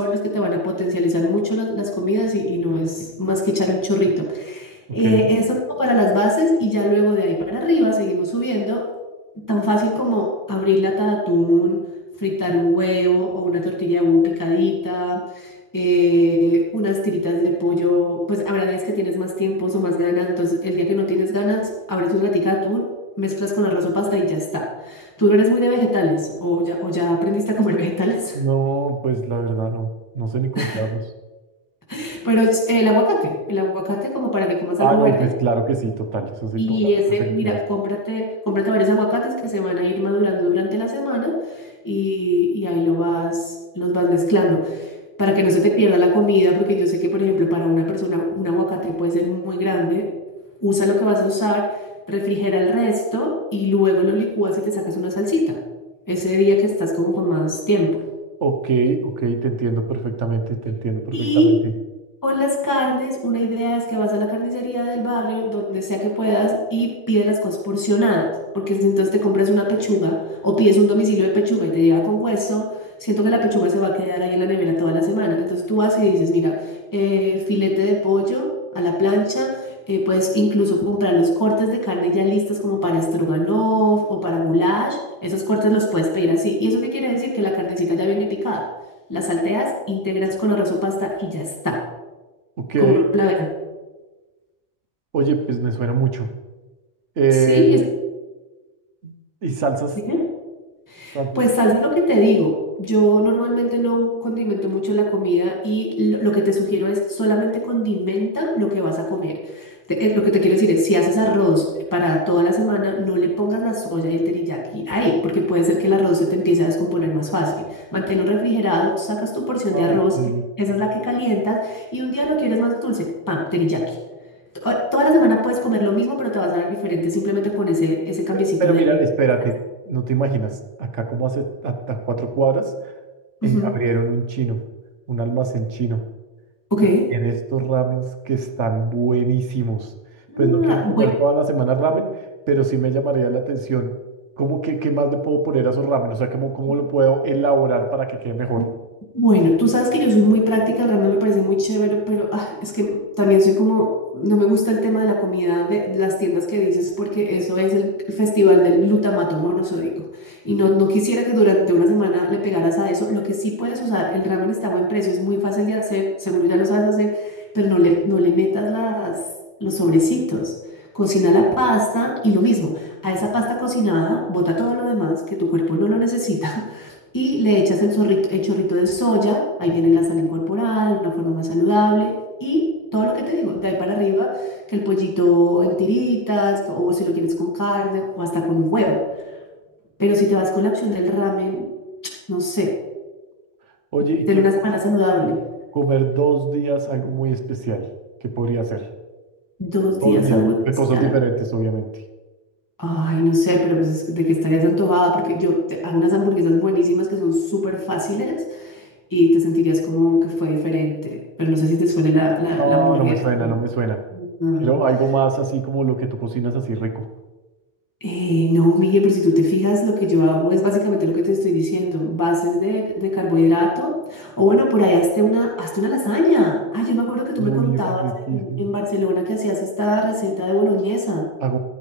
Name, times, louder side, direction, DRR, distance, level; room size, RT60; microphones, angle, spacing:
voice 1, 0.0-5.4 5.8-8.9 9.5-11.8 12.2-22.8 23.2-28.4 30.6-30.8 31.9-35.3 36.6-44.9 45.2-50.1 50.6-51.8 52.1-55.6 56.1-58.0 61.1-61.6 62.2-88.6 89.1-91.8 92.8-93.3 97.5-97.8 100.0-100.2 100.9-120.2 120.6-123.9 124.5-129.0 133.4-133.7 136.7-137.1 140.3-141.1 148.6-148.7 149.1-169.2 169.6-182.1 182.4-189.0 190.0-191.7 192.3-192.7 194.3-195.4 199.6-200.5 200.9-201.2 202.8-213.1 213.4-213.5 214.1-214.8 218.0-231.3, left 1 dB, 15° left, -2 dB, 2.2 m, -20 dB
voice 2, 28.3-29.9 30.1-31.0 34.8-36.9 37.4-37.6 58.4-61.7 92.7-93.0 95.1-96.3 97.2-97.8 99.0-99.1 99.4-100.0 101.1-101.4 119.7-120.4 128.3-129.6 129.9-130.5 130.8-132.7 133.4-134.6 135.1-136.0 136.8-139.9 140.4-142.1 142.5-143.9 144.4-148.7 193.9-194.4 195.7-197.8 198.4-198.8 200.0-201.9 212.6-214.0 214.6-217.1 227.4-228.7 231.4-231.6, right 4 dB, 75° right, 7 dB, 1.5 m, -21 dB
14.0 x 12.0 x 3.4 m, 1.2 s
omnidirectional pair, 1.2 m